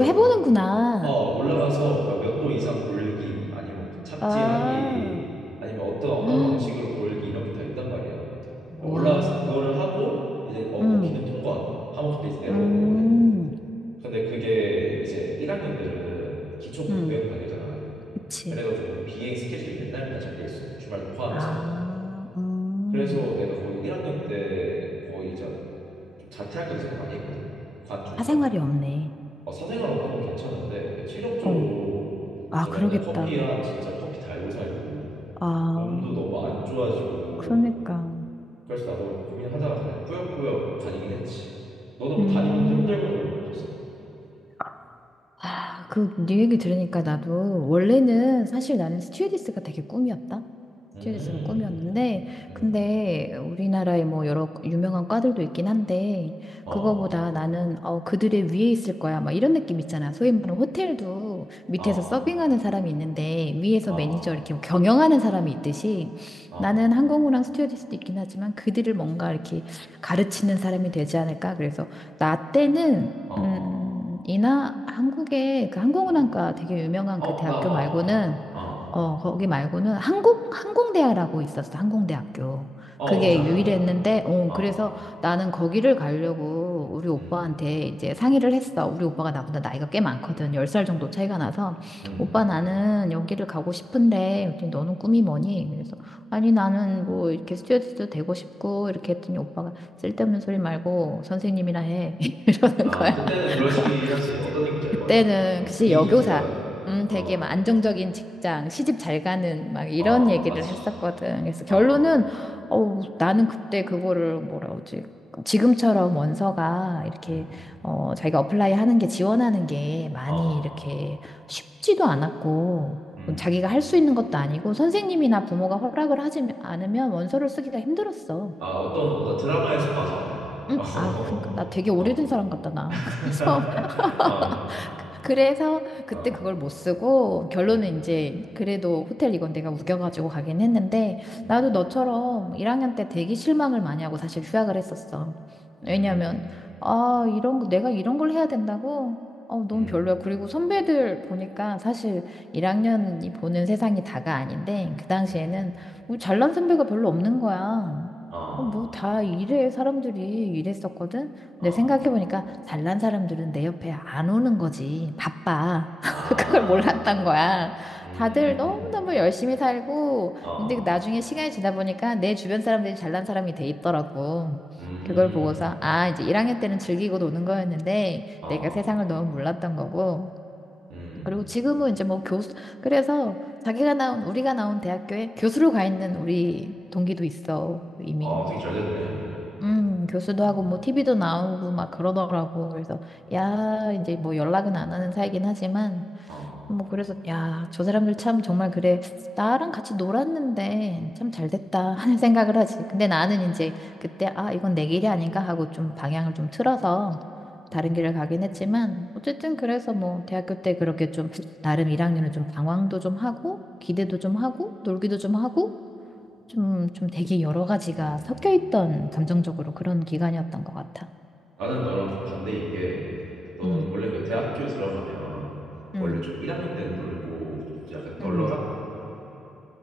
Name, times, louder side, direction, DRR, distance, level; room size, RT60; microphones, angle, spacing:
voice 1, 0.0-1.1 4.2-5.2 6.2-6.7 8.7-9.7 10.8-11.2 12.5-13.6 16.9-17.2 18.3-18.6 21.3-23.3 28.2-29.1 31.5-31.7 32.5-33.5 35.4-36.2 37.4-38.3 42.2-43.0 44.6-44.8 45.4-50.4 51.1-78.4 78.9-99.7 100.0-103.2 103.7-104.1 105.1-106.4 106.9-115.1 115.3-123.0 123.3-128.5 130.7-131.2 131.5-133.0 133.5-134.3 134.7-134.9 135.2-145.3 145.8-149.2 149.5-158.1 158.6-161.3 161.6-174.6 175.0-178.2 178.5-180.3 181.3-183.4 183.6-188.5 189.6-193.0 193.3-196.0 196.7-199.1 199.4-207.2 207.7-215.7 216.5-221.1 223.6-223.9 225.9-226.2 228.2-228.5, left 1 dB, 10° left, 11 dB, 0.3 m, -24 dB
voice 2, 1.0-5.1 5.6-8.2 8.8-10.1 10.4-11.6 11.9-13.1 14.0-16.3 16.6-17.8 18.5-21.6 22.9-25.5 26.3-27.5 27.8-28.4 29.5-32.1 32.6-35.1 35.7-37.6 38.7-41.5 42.0-43.7 50.9-51.7 52.5-52.7 56.7-56.9 61.8-62.0 63.9-64.1 66.5-66.7 73.3-73.5 76.1-76.2 77.2-77.9 78.5-78.8 83.0-83.6 84.5-84.7 87.2-87.4 92.0-92.3 102.8-105.1 105.8-106.5 107.1-107.4 110.0-110.7 111.7-111.9 117.3-117.5 120.2-120.5 123.1-123.4 128.6-130.4 130.7-131.3 132.0-132.1 132.9-134.5 134.8-135.0 136.1-136.3 137.7-137.9 145.8-146.2 149.7-149.9 155.3-155.4 158.3-158.6 161.6-161.8 166.1-166.8 168.0-168.7 170.4-170.7 174.8-175.5 178.4-178.7 180.9-181.3 188.2-189.2 190.4-190.5 196.3-196.5 207.7-207.9 218.0-218.4 221.6-223.0 223.6-225.5 226.0-228.5, right 1 dB, 90° right, -4 dB, 2.7 m, -29 dB
21.0 x 8.2 x 3.6 m, 2.9 s
cardioid pair, 90°, 0 cm